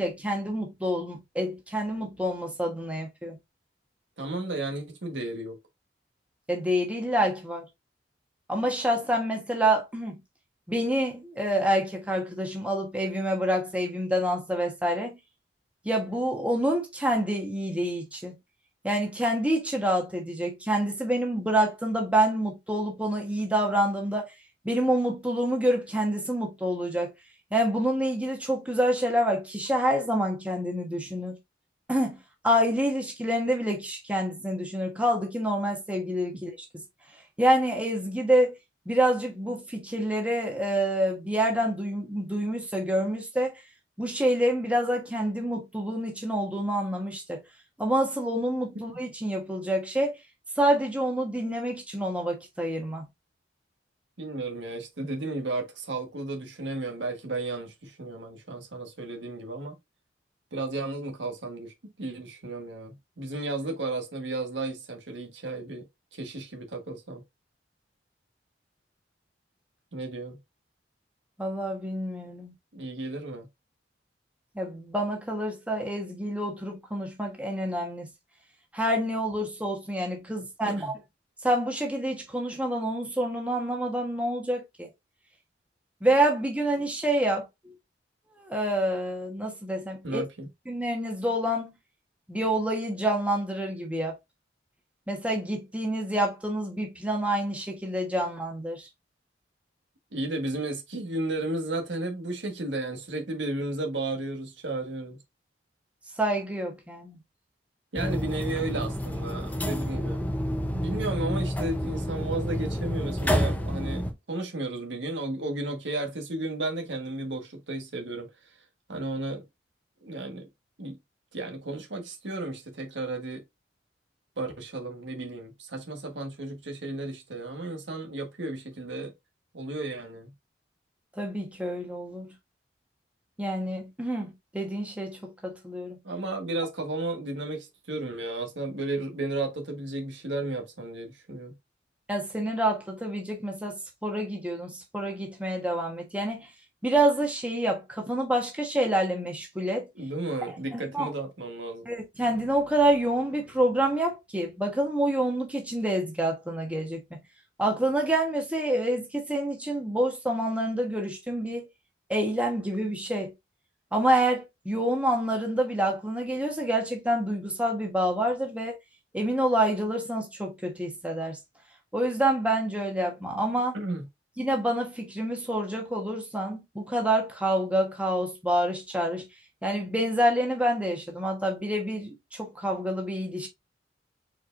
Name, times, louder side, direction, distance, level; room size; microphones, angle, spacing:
voice 1, 0.0-3.4 6.5-7.7 8.5-10.2 10.7-15.2 15.8-18.4 18.8-24.3 24.6-27.1 27.5-31.4 31.9-32.2 32.4-36.5 37.4-38.5 38.9-43.5 44.0-47.4 47.8-50.1 50.6-53.0 71.4-72.5 74.5-78.1 78.7-80.9 81.4-84.9 86.0-87.5 88.4-90.2 90.7-91.7 92.3-94.2 95.1-98.9 106.2-107.2 131.2-132.3 133.4-136.0 142.1-146.5 146.8-149.9 150.7-151.1 151.9-157.2 157.6-161.7 162.1-163.3 163.9-168.8 169.1-171.4 171.9-173.8 174.4-179.3 179.6-183.5, right 1 dB, 5° right, 1.2 m, -27 dB
voice 2, 4.2-5.6 36.3-36.4 54.2-59.8 60.5-61.7 62.0-65.8 66.1-67.2 69.9-70.4 72.7-73.5 80.6-80.9 90.0-90.5 100.1-105.2 107.9-110.2 110.7-118.3 118.9-119.4 120.0-120.4 120.8-121.0 121.3-123.4 124.4-129.1 129.5-130.3 136.0-141.5 149.9-151.9 173.7-174.0, right 2 dB, 85° right, 1.4 m, -33 dB
sound 1, 108.0-114.1, equal, 10° left, 0.7 m, -29 dB
4.7 x 4.4 x 2.5 m
head